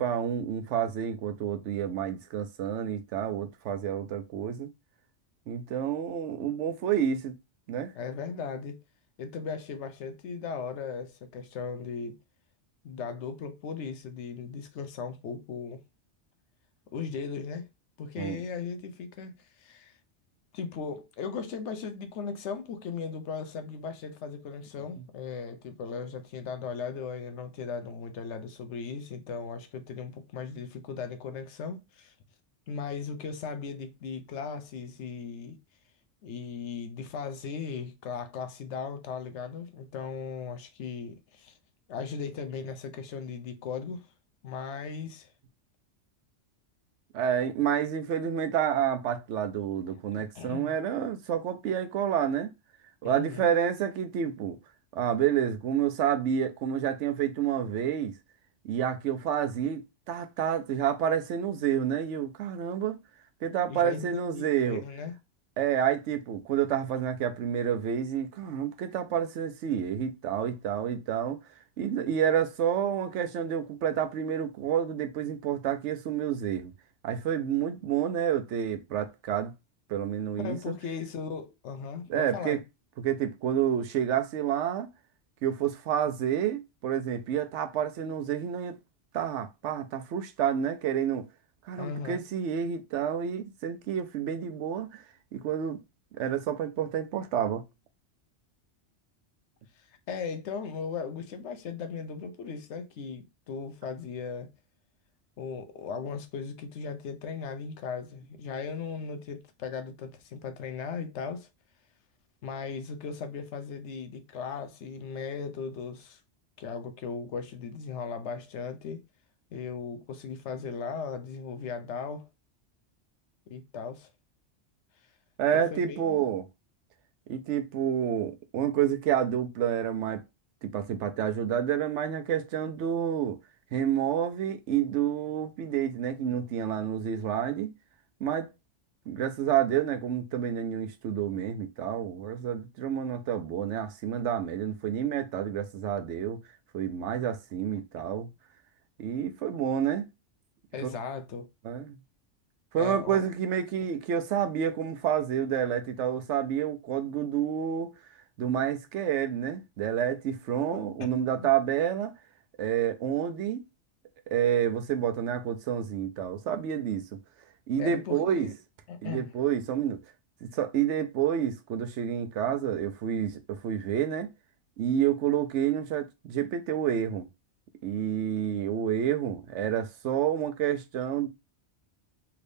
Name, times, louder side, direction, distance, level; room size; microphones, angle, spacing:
voice 1, 0.0-4.7 5.5-7.3 7.7-7.9 18.2-18.4 47.1-52.5 53.0-54.6 54.9-58.2 58.6-63.0 63.4-64.8 65.6-71.4 71.8-76.7 77.0-79.5 79.9-80.8 82.1-82.6 83.0-84.9 85.4-88.8 89.1-91.3 91.7-95.0 95.3-95.8 96.1-97.6 125.4-126.5 127.3-130.2 130.6-133.4 133.7-137.7 138.2-138.5 139.1-146.4 146.7-148.3 149.0-150.0 150.8-150.9 151.6-152.0 152.7-157.9 158.4-162.1 162.6-163.6 164.3-167.2 167.7-168.5 169.0-170.0 170.4-174.3 174.8-177.3 177.8-181.3, right 9 dB, 90° right, 0.9 m, -29 dB
voice 2, 8.0-8.8 9.2-12.2 12.8-15.8 16.9-17.7 18.0-19.9 20.5-32.1 32.7-35.6 36.2-41.5 41.9-44.1 44.4-45.3 49.9-50.8 53.0-53.5 63.7-65.1 80.4-82.6 91.8-92.2 100.1-104.5 105.4-111.5 112.4-116.2 116.6-119.0 119.5-122.3 123.5-124.1 125.5-126.3 150.7-151.5 152.8-153.2 160.7-160.8 161.4-161.5 167.8-168.5 168.9-169.3, left 5 dB, 80° left, 1.0 m, -37 dB
3.4 x 2.9 x 2.6 m
omnidirectional pair, 1.2 m